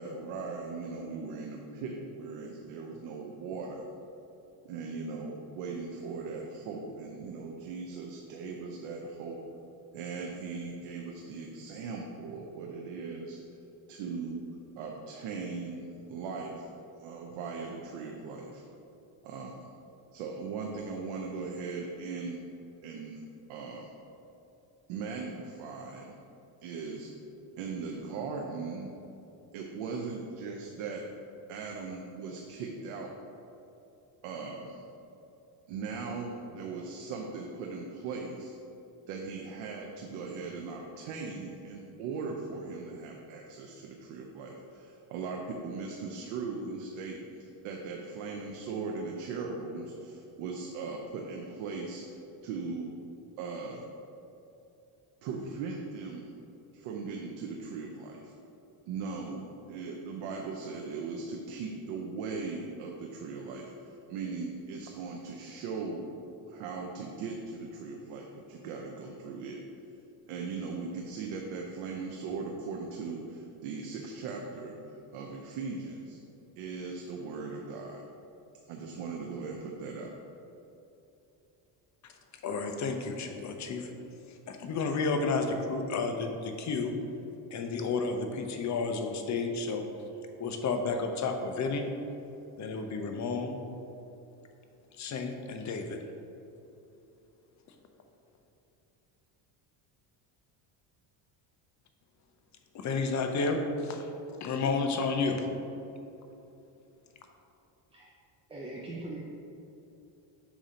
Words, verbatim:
at arrived, you know, we were in a pit, whereas there was no water. And, you know, waiting for that hope. And, you know, Jesus gave us that hope, and he gave us the example of what it is to obtain life uh, via the tree of life. Uh, so one thing I want to go ahead and, and uh, magnify is in the garden, it wasn't just that Adam was kicked out. Uh, now there was something put in place that he had to go ahead and obtain in order for him to have access to the tree of life. A lot of people misconstrue and state that that flaming sword and the cherubims was uh, put in place to uh, prevent them from getting to the tree of life. No, it, the Bible said it was to keep the way of the tree of life, meaning it's going to show how to get to the tree of life, but you got to go through it. And, you know, we can see that that flaming sword, according to the sixth chapter of Ephesians, is the word of God. I just wanted to go ahead and put that out. All right, thank you, Chief. We're going to reorganize the, uh, the, the queue in the order of the P T Rs on stage. So we'll start back up top with Vinny, then it will be Ramon, Saint, and David. Vinny's not there. Ramon, it's on you. Hey, can you put me?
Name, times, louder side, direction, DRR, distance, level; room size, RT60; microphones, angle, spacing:
voice 1, 0.0-3.9 4.7-9.4 9.9-13.4 13.9-14.4 14.8-16.7 17.0-18.6 19.2-19.7 20.1-22.4 22.8-23.9 24.9-26.2 26.6-27.1 27.6-28.9 29.5-31.0 31.5-33.1 34.2-34.8 35.7-38.5 39.1-52.9 53.4-53.9 55.2-56.3 56.7-58.3 58.9-66.2 66.5-69.6 70.3-76.2 76.6-78.0 78.7-80.1, right 4 dB, 80° right, 0 dB, 0.7 m, -39 dB
voice 2, 82.4-83.9 84.5-86.9 87.5-89.8 90.4-91.9 92.6-93.6 95.0-96.0 102.7-104.1 104.4-105.4, left 4 dB, 35° left, 5 dB, 0.6 m, -31 dB
voice 3, 108.5-109.2, right 2 dB, 15° right, -4 dB, 0.4 m, -40 dB
7.2 x 2.8 x 5.0 m, 2.9 s
cardioid pair, 125°, 49 cm